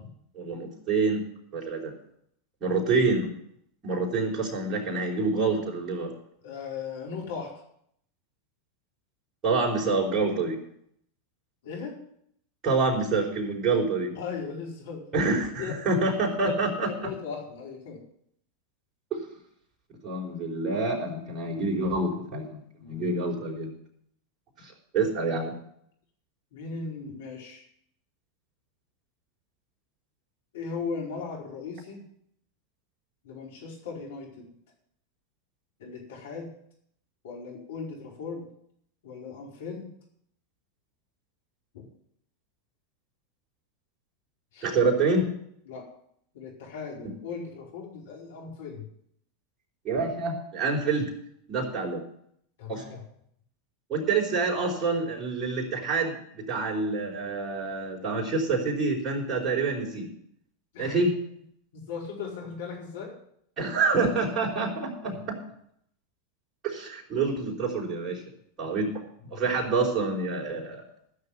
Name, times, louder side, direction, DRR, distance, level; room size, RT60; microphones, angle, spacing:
voice 1, 0.3-1.2 1.5-1.9 2.6-3.3 3.8-6.1 9.4-10.6 12.6-14.1 15.1-16.9 19.1-19.2 20.0-22.6 22.9-23.7 24.6-25.5 44.6-45.2 49.8-51.1 51.5-52.0 52.7-52.8 53.9-60.1 60.8-61.1 63.6-65.4 66.6-68.2 68.6-68.9 69.3-70.8, right 3 dB, 25° right, -4 dB, 4.5 m, -27 dB
voice 2, 6.4-7.5 11.6-11.9 14.1-15.0 15.6-15.7 16.4-16.5 16.8-18.0 22.8-23.1 26.5-27.6 30.5-32.0 33.2-34.5 35.8-36.5 37.2-38.4 39.0-39.9 41.7-41.8 44.5-44.7 45.7-45.9 46.3-48.9 52.6-53.0 60.7-61.1 61.7-63.1 65.0-65.2, left 5 dB, 65° left, -2 dB, 4.6 m, -37 dB
14.0 x 6.7 x 8.6 m, 0.70 s
figure-of-eight pair, 90°, 0 cm